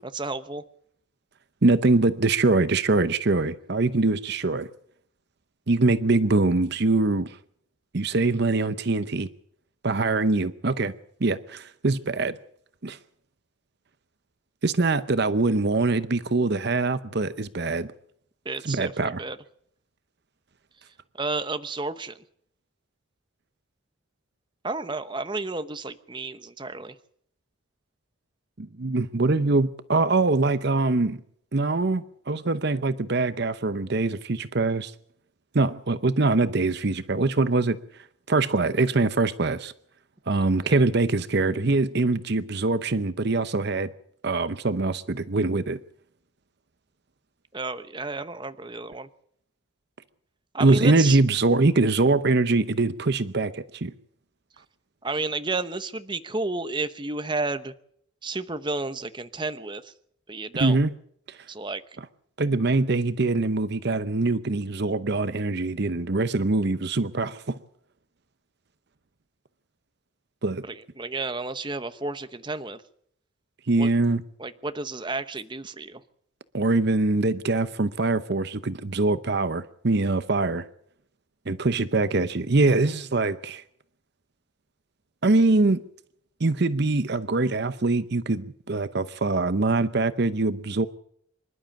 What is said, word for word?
That's a helpful. Nothing but destroy, destroy, destroy. All you can do is destroy. You can make big booms. You you save money on T N T by hiring you. Okay, yeah, this is bad. It's not that I wouldn't want it to be cool to have, but it's bad. It's, it's bad power. Bad. Uh, absorption. I don't know. I don't even know what this like means entirely. What if you? Oh, oh, like um, no. I was gonna think like the bad guy from Days of Future Past. No, what was no, not Days of Future Past. Which one was it? First Class, X-Men First Class. Um, Kevin Bacon's character. He has energy absorption, but he also had um something else that went with it. Oh yeah, I don't remember the other one. I it was mean, energy absorb. He could absorb energy and then push it back at you. I mean, again, this would be cool if you had supervillains to contend with, but you don't. Mm-hmm. So, like, I think the main thing he did in the movie, he got a nuke and he absorbed all the energy. Then the rest of the movie was super powerful. But, but, but again, unless you have a force to contend with, yeah, what, like, what does this actually do for you? Or even that guy from Fire Force who could absorb power, I mean, uh, fire, and push it back at you. Yeah, this is like, I mean, you could be a great athlete. You could, like a uh, linebacker, you absorb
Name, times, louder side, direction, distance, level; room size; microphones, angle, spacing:
voice 1, 0.0-0.6 18.4-19.4 21.2-22.2 24.6-27.0 40.4-40.8 47.5-49.1 50.5-51.2 55.0-57.7 58.2-59.9 60.3-60.8 61.5-61.8 70.6-72.8 73.8-73.9 74.4-76.0, right 3 dB, 20° right, 0.9 m, -32 dB
voice 2, 1.6-4.7 5.7-7.4 7.9-9.3 9.8-10.9 11.2-12.4 12.8-13.0 14.6-17.9 18.6-19.2 28.6-31.2 31.5-34.9 35.5-37.8 38.3-39.7 40.3-43.9 44.2-45.8 50.6-53.9 60.6-60.9 61.3-61.4 62.4-67.6 70.4-70.6 73.7-74.2 76.5-80.7 81.5-83.6 85.2-85.8 86.4-90.9, right 3 dB, 50° right, 0.8 m, -23 dB
25.5 x 12.0 x 8.7 m
head